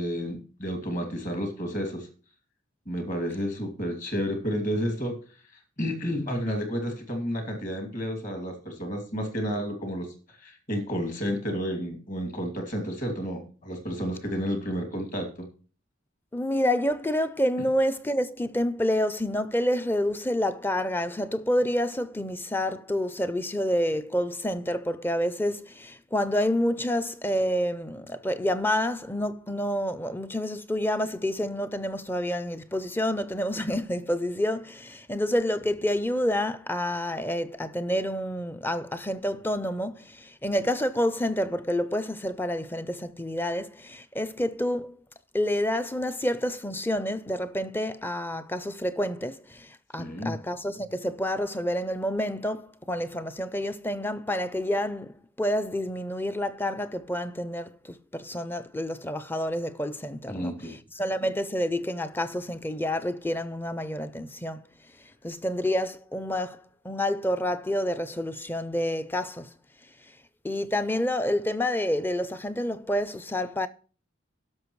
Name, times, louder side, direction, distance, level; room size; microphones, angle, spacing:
voice 1, 0.0-2.1 2.9-5.2 5.8-15.5 50.0-50.4 60.3-60.8, equal, 40° left, 2.5 m, -31 dB
voice 2, 16.3-45.0 45.3-64.6 65.2-69.5 70.4-73.7, left 1 dB, 10° left, 0.5 m, -28 dB
17.0 x 6.3 x 3.1 m
head